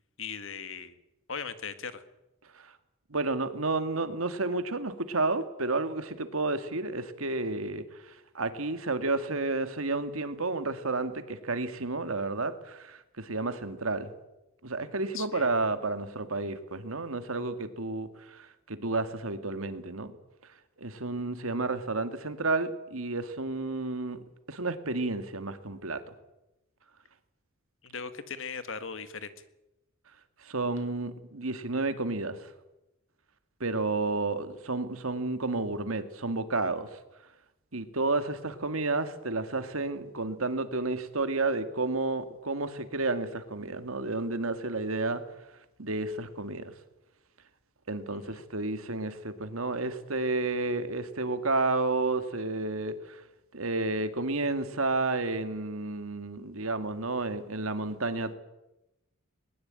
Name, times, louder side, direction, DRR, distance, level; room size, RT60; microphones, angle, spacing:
voice 1, 0.2-1.0 1.3-2.0 15.1-15.5 27.8-29.3 48.1-48.4, left 6 dB, 65° left, 11 dB, 1.9 m, -39 dB
voice 2, 3.1-14.1 14.6-20.1 20.8-24.2 24.5-26.0 30.4-32.5 33.6-37.0 37.7-45.2 45.8-46.7 47.9-53.2 53.5-58.3, right 3 dB, 85° right, 10 dB, 2.2 m, -31 dB
21.0 x 20.5 x 9.0 m, 0.94 s
head